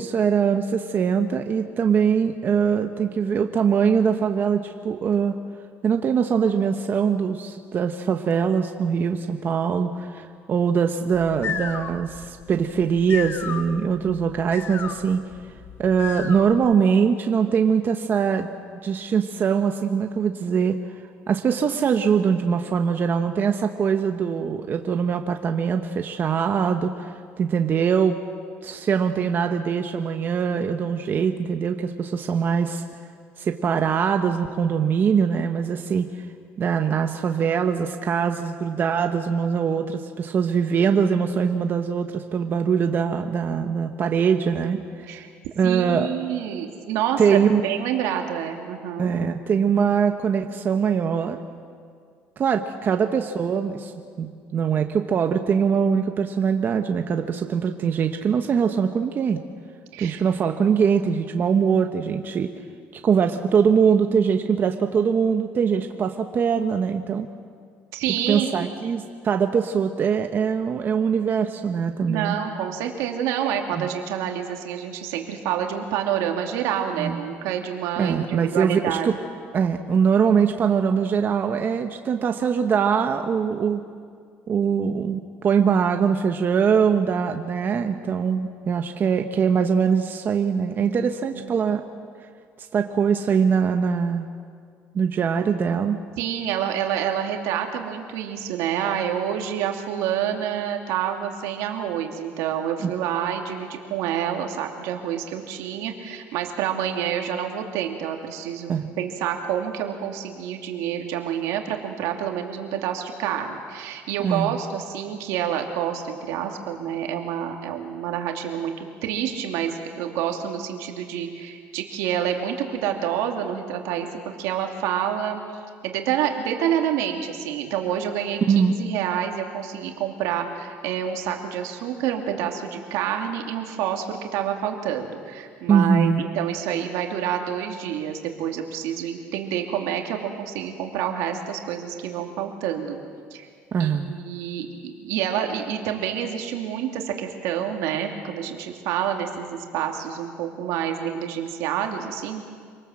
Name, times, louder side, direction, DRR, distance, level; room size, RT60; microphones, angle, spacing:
voice 1, 0.0-5.3 5.8-15.2 15.8-18.5 18.8-20.8 21.3-28.2 28.6-32.8 33.4-36.2 36.6-45.2 45.6-46.1 47.2-47.6 49.0-51.4 52.4-53.9 54.2-59.4 60.0-62.5 63.0-67.3 68.3-72.4 73.7-73.9 77.0-77.2 78.0-79.1 79.5-83.8 84.5-91.8 92.6-94.3 94.9-96.0 102.8-102.9 108.7-108.9 114.2-114.5 128.5-128.7 135.7-136.2 143.7-144.2, right 6 dB, 40° right, 6 dB, 1.2 m, -22 dB
sound 1, 11.1-16.7, left 7 dB, 50° left, 1.4 m, -34 dB
voice 2, 45.6-49.2 52.9-53.0 59.9-60.2 67.9-68.7 72.1-79.1 91.3-91.5 96.2-124.1 124.4-125.4 125.8-143.0 143.3-143.5 143.8-152.5, right 9 dB, 80° right, 3 dB, 2.6 m, -28 dB
26.5 x 19.0 x 7.7 m, 2.1 s
cardioid pair, 105°, 5 cm